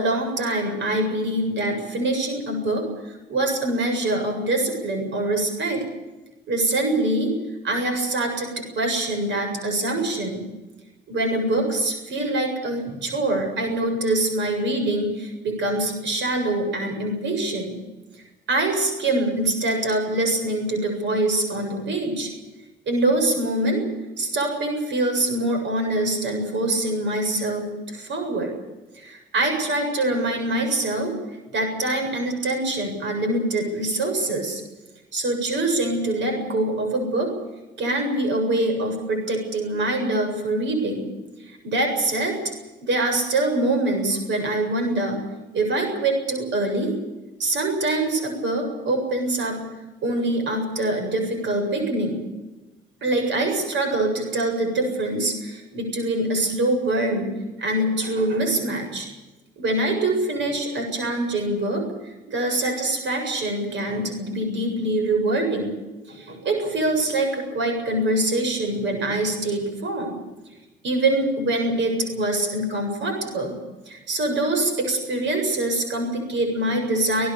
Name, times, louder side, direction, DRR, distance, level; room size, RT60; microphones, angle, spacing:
voice 1, 0.0-5.8 6.5-7.4 7.6-10.4 11.1-17.8 18.5-22.3 22.9-23.8 24.2-28.5 29.0-31.2 31.5-34.6 35.1-37.3 37.8-41.1 41.4-42.4 42.8-45.2 45.5-47.0 47.4-49.6 50.0-52.2 53.0-57.3 57.6-59.1 59.6-65.7 66.1-70.2 70.8-73.6 73.9-77.3, right 2 dB, 70° right, 5 dB, 7.6 m, -24 dB
26.5 x 18.5 x 7.0 m, 1.1 s
cardioid pair, 90°, 20 cm